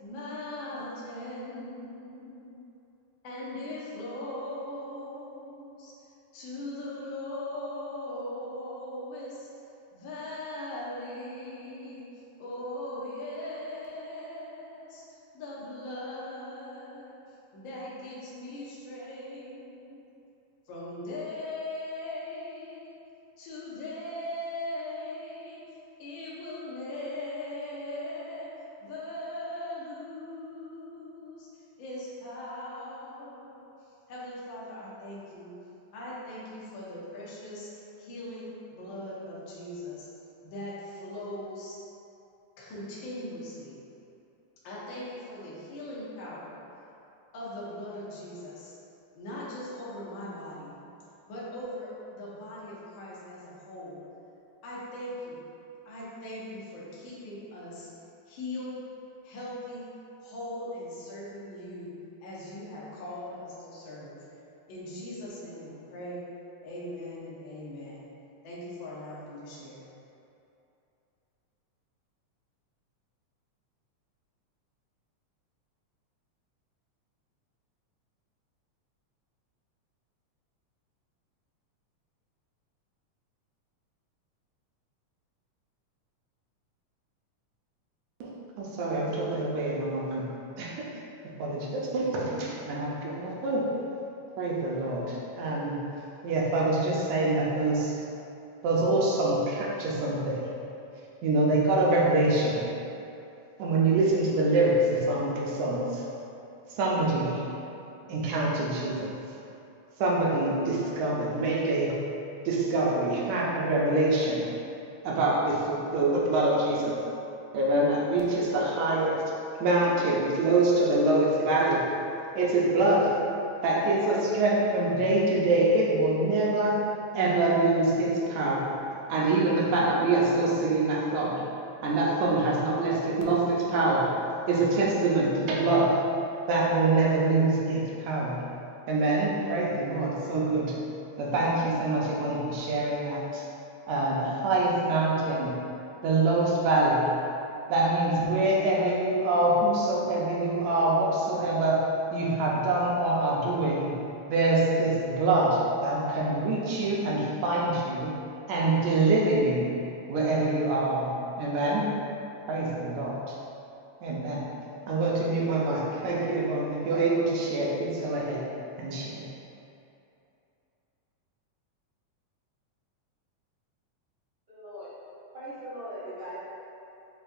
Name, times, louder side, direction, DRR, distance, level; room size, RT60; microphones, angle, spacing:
voice 1, 0.0-2.7 3.2-5.9 6.3-9.5 9.9-17.2 17.5-20.0 20.7-22.9 23.4-28.5 28.8-31.5 31.8-33.7 34.1-35.5 35.9-40.1 40.4-41.7 42.6-43.8 44.6-46.6 47.3-48.7 49.1-50.8 51.3-54.0 54.6-55.5 55.8-57.9 58.3-58.8 59.2-59.9 60.2-61.9 62.2-64.2 64.7-66.2 66.6-68.1 68.4-69.9, left 1 dB, 85° left, -7 dB, 1.1 m, -39 dB
voice 2, 88.2-91.0 91.4-93.7 94.4-95.9 96.2-98.0 98.6-100.5 101.2-102.7 103.6-106.1 106.7-107.5 108.1-109.4 110.0-112.0 112.4-114.5 115.0-117.0 117.5-119.2 119.6-121.9 122.4-123.2 123.6-126.8 127.1-128.7 129.1-131.5 131.8-134.1 134.5-136.0 136.5-138.5 138.9-140.8 141.2-143.4 143.9-145.6 146.0-147.2 147.7-154.0 154.3-158.2 158.5-159.8 160.1-161.9 162.5-163.4 164.0-164.5 164.9-168.5 168.8-169.3, right 2 dB, 75° right, -4 dB, 1.9 m, -25 dB
voice 3, 174.5-174.9 175.3-176.3, equal, 55° right, -15 dB, 1.1 m, -39 dB
6.7 x 2.4 x 2.5 m, 2.7 s
omnidirectional pair, 3.5 m